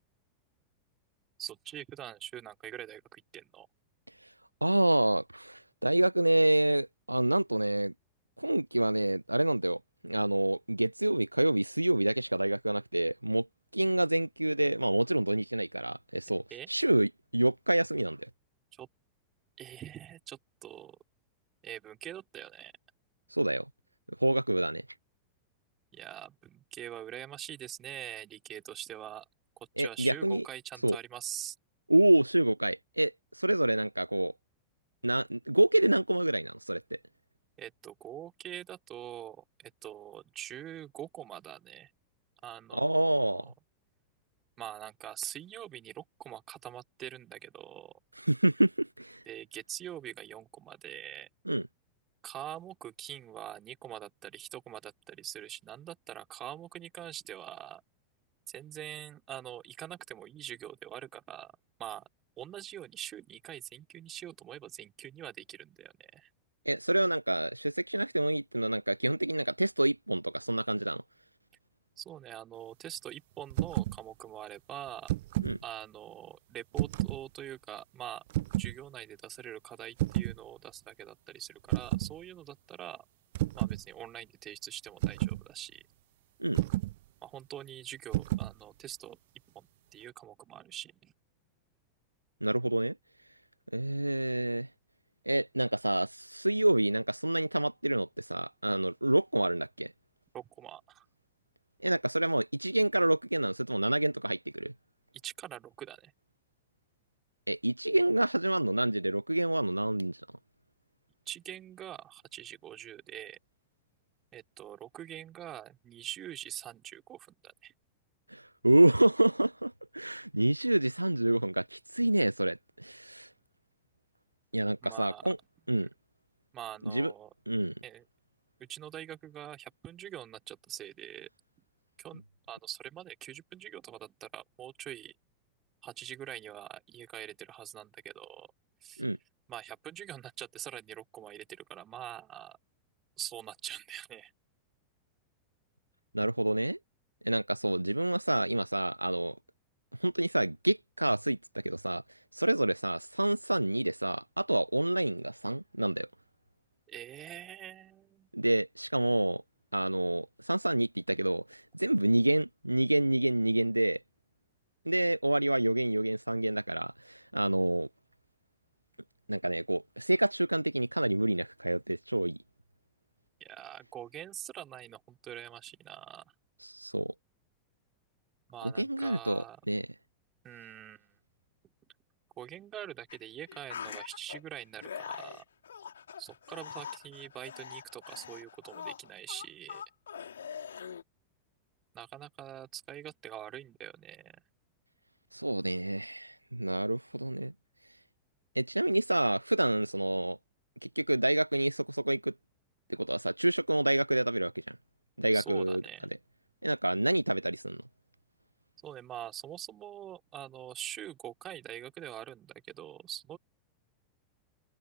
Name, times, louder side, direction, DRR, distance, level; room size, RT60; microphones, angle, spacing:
voice 1, 1.4-3.7 16.5-16.7 18.7-18.9 19.6-21.0 21.6-22.7 25.9-29.2 29.8-31.6 37.6-41.9 42.4-43.5 44.6-47.9 49.3-51.3 52.2-57.8 58.5-61.5 61.8-62.1 62.4-66.3 72.0-75.1 75.6-78.2 78.6-83.0 83.6-85.8 87.2-89.2 89.5-91.1 100.3-101.0 105.2-106.1 111.3-113.4 114.3-117.7 124.8-125.3 126.5-127.3 127.8-128.0 128.6-131.3 131.6-131.7 132.0-135.1 135.8-138.5 138.8-139.1 139.5-142.6 143.2-144.3 156.9-158.3 173.4-176.2 178.5-179.6 180.4-181.2 181.6-181.7 182.4-185.4 186.2-189.8 191.9-194.4 205.3-206.1 208.8-213.4, right 11 dB, 30° right, 5.8 m, -44 dB
voice 2, 4.6-7.9 8.4-13.5 13.7-18.3 23.3-23.7 24.2-24.8 29.8-30.5 30.8-31.0 31.9-34.3 35.0-36.8 42.7-43.5 48.2-49.2 51.5-51.6 66.7-71.0 75.4-75.6 86.4-86.6 92.4-92.9 93.7-94.7 95.3-99.9 101.8-104.7 107.5-110.2 118.3-123.3 124.5-125.4 125.7-125.9 126.9-127.1 127.5-127.7 139.0-139.2 146.1-146.8 147.2-149.4 150.0-152.0 152.3-156.1 158.3-159.4 159.7-164.0 164.9-167.9 169.3-172.4 176.6-177.1 178.6-179.9 195.3-197.5 198.5-200.4 200.8-202.3 202.9-204.8 205.2-205.8 206.6-207.8, right 1 dB, 85° right, 1.0 m, -28 dB
sound 1, 73.5-74.0 74.9-75.6 76.7-77.2 78.3-78.7 80.0-80.4 81.7-82.1 83.3-83.8 85.0-85.4 86.5-86.9 88.1-88.5, right 17 dB, 55° right, 0.5 m, -30 dB
sound 2, 183.1-183.2 183.5-184.4 184.8-191.0, left 8 dB, 70° left, 3.9 m, -43 dB
open air
figure-of-eight pair, 90°, 0 cm